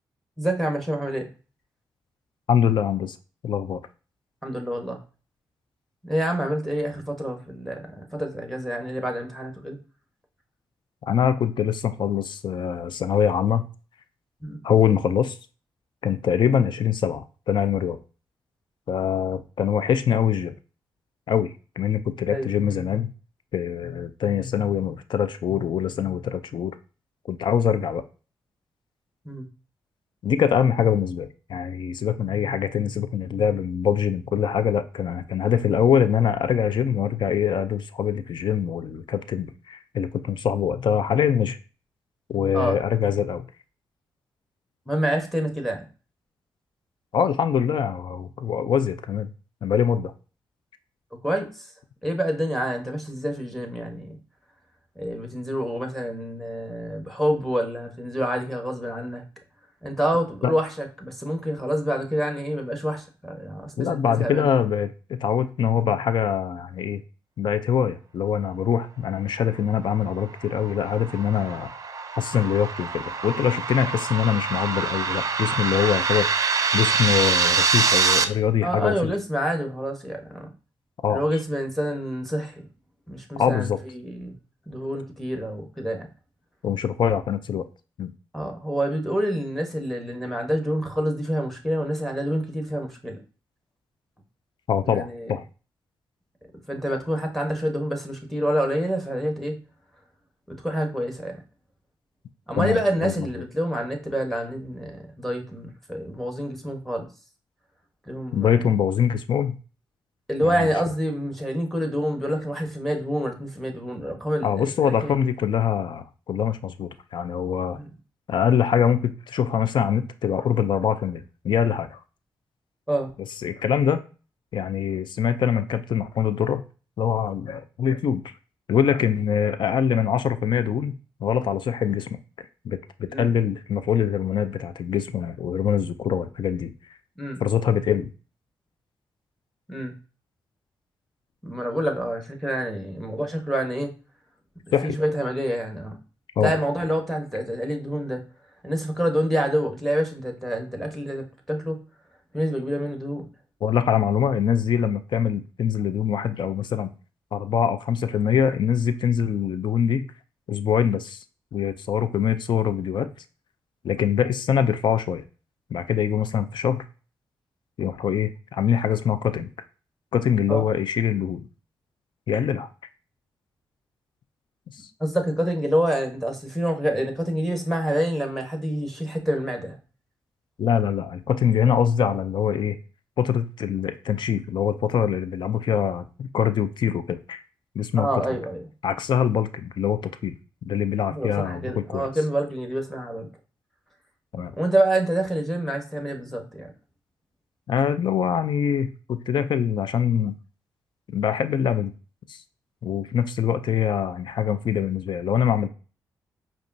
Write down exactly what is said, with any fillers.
ازيك يا عم هشام عامل ايه؟ الحمد لله يا هندسة. إيه الأخبار؟ الحمد لله والله. ايه يا عم عملت ايه اخر فترة في ال- فترة الاجازة يعني اللي بعد الامتحانات وكده؟ أنا كنت لسه مخلص آه، ثانوية عامة. مم. أول ما خلصت كان تقريبا عشرين سبعة، كان علم رياضة. فكان وحشني أوي الجيم، أوي كمان إني كنت لعبت ايوه. جيم زمان في تانية ثانوي في تلات شهور وأولى ثانوي تلات شهور. كنت عاوز أرجع بقى. مم. دي كانت أهم حاجة بالنسبة لي، يعني سيبك من أي حاجة تاني، سيبك من اللعب من بابجي من كل حاجة. لأ، كان كان هدفي الأول إن أنا أرجع جيم وأرجع إيه أقابل صحابي اللي في الجيم والكابتن اللي كنت مصاحبه وقتها، حاليا مشي، اه. وارجع زي الاول. المهم عرفت تعمل كده يعني. اه الحمد لله، و- و- وزيد كمان. انا بقالي مده. طب كويس. ايه بقى الدنيا عا- انت ماشي ازاي في الجيم يعني؟ إيه بتنزلوا مثلا آه، بحب ولا بتنزلوا عادي كده غصب عنك؟ انت اه بتقول لا وحشك بس ممكن خلاص بعد كده يعني ايه مبقاش وحشك يعني اصل لا، بعد تزهق كده منه. بقيت اتعودت ان هو بقى حاجه، يعني ايه، بقت هوايه. اللي هو انا بروح، انا مش هدفي ان انا ابقى اعمل عضلات كتير قوي، لا هدفي ان انا احسن لياقتي وكده. وانت لو شفتني هتحس ان انا مش معضل قوي، لا جسمي اللي هو يعتبر جسم رشيق او رياضي، حاجه اه ايوه بسيطه. جسم عادي وخلاص يعني آه. اللي هو اه جسم إنسان صحي، مش اه مثلا بالظبط. في دهون كتير أو كده يعني. ومش رفيع في نفس الوقت. م. اه هو بتقول إن الناس اللي, اللي ما عندهاش دهون خالص دي فيها مشكلة، والناس اللي عندها دهون كتير فيها مشكلة اه طبعا يعني. صح. فأنت ما تكون حتى عندك شوية دهون بس مش كتير ولا قليلة، فديت إيه بتكون حاجة كويسة يعني. أمال إيه بقى تمام الناس كلام اللي مظبوط. بتلاقيهم على النت بقى اللي عاملين آه، دايت مبوظين جسمهم خالص؟ تلاقيهم دايت آه، ومبوظين جسمهم؟ اللي هو يعني يعني مش فاهم. قصدي مش شايلين كل الدهون، بيقول لك واحد في المية دهون ولا اتنين في المية دهون، الأرقام اه بص، هو الارقام دي الفلكية. كلها كلها مش مظبوطه. يعني هو اقل حاجه ممكن تشوفها مثلا على النت تبقى قرب ال اربعة في المية، دي اقل حاجه. اه. بس الكلام ده، يعني سمعت انا من كابتن محمود الدره اللي هو على اليوتيوب، بيقول لك ان اقل من عشرة في المية دهون غلط على صحه جسمك، بت مم. بتقلل مفعول الهرمونات بتاعه الجسم وهرمون الذكوره والحاجات دي، مم. فرزتها بتقل. مم. ما انا بقول لك اه عشان كده يعني الموضوع شكله يعني ايه فيه صحي. شويه همجيه يعني اه. بتاع اه الموضوع اللي هو بتاع الت- تقليل الدهون ده، الناس فاكره الدهون دي عدوك. تلاقي يا باشا انت انت, انت الاكل اللي انت بتاكله في نسبه كبيره منه دهون. واقول لك على معلومه، الناس دي لما بتعمل تنزل لدهون واحد او مثلا أربعة أو خمسة في المية، الناس دي بتنزل الدهون دي أسبوعين بس ويتصوروا كمية صور وفيديوهات، لكن باقي السنة بيرفعوا شوية. بعد كده يجوا مثلا في شهر يروحوا إيه عاملين حاجة اسمها كاتنج. كاتنج اللي هو اه يشيل الدهون، يقللها بس. قصدك الكاتنج اللي هو انت اصل في نوع غ- الكاتنج دي اسمها باين لما حد يجي يشيل حته من المعده. لا لا لا، الكاتنج هنا قصدي على اللي هو إيه فترة التنشيف، اللي هو الفترة اللي بيلعبوا فيها كارديو كتير وكده، دي اسمها اه كاتنج. ايوه ايوه. عكسها البالكنج اللي هو التطويل، ده اللي بيلعب ايوه صح فيها كده، دخول اه كلمه كويس. بالكنج دي بسمعها برضه. تمام. وانت بقى انت داخل الجيم عايز تعمل ايه بالظبط يعني؟ آه، اللي هو يعني كنت داخل عشان بحب اللعبة دي بس، وفي نفس الوقت هي يعني حاجة مفيدة بالنسبة لي لو أنا ما عملت.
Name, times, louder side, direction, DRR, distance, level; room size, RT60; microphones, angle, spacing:
voice 1, 0.4-1.3 4.4-5.0 6.0-9.8 14.4-14.6 22.3-22.5 29.2-29.5 42.5-42.8 44.9-45.8 51.2-51.7 52.0-54.2 55.0-59.2 59.8-64.5 78.6-80.5 81.1-82.7 83.1-84.3 84.7-86.1 88.3-93.2 94.8-95.3 96.7-99.6 100.5-101.4 102.5-107.1 108.1-108.6 110.3-115.1 117.7-117.9 122.9-123.1 133.1-133.3 137.2-137.4 139.7-139.9 141.4-143.9 144.8-146.0 146.4-148.2 148.6-151.8 152.3-153.3 170.5-170.6 175.0-179.8 188.0-188.6 191.1-193.3 194.6-196.7, equal, 5° left, 3 dB, 1.2 m, -27 dB
voice 2, 2.5-3.2 3.4-3.8 11.0-13.6 14.6-15.4 16.0-18.0 18.9-20.5 21.3-23.1 23.5-26.8 27.3-28.0 30.2-41.6 42.3-43.4 47.1-49.3 49.6-50.1 60.4-60.5 63.8-67.0 67.4-71.7 72.2-76.3 76.7-79.1 81.0-81.2 83.4-83.8 86.6-87.6 88.0-88.1 94.7-95.4 102.6-103.3 108.3-109.6 110.4-110.7 114.4-117.8 118.3-122.0 123.4-124.0 124.5-126.6 127.0-128.2 128.7-130.9 131.2-132.1 132.6-136.7 137.4-138.1 144.7-145.0 146.4-146.5 153.6-156.9 157.3-160.1 160.5-161.2 161.5-163.1 163.8-165.2 165.7-166.9 167.8-169.5 170.1-171.4 172.3-172.7 180.6-182.8 183.2-187.4 187.8-188.4 188.8-190.4 190.7-192.1 194.3-194.6 197.7-200.4 201.1-201.9 202.3-202.4 202.8-205.7, left 8 dB, 65° left, 12 dB, 0.4 m, -24 dB
sound 1, 70.5-78.2, right 5 dB, 40° right, 0.5 m, -24 dB
5.0 x 2.3 x 2.6 m, 0.35 s
cardioid pair, 60°, 9 cm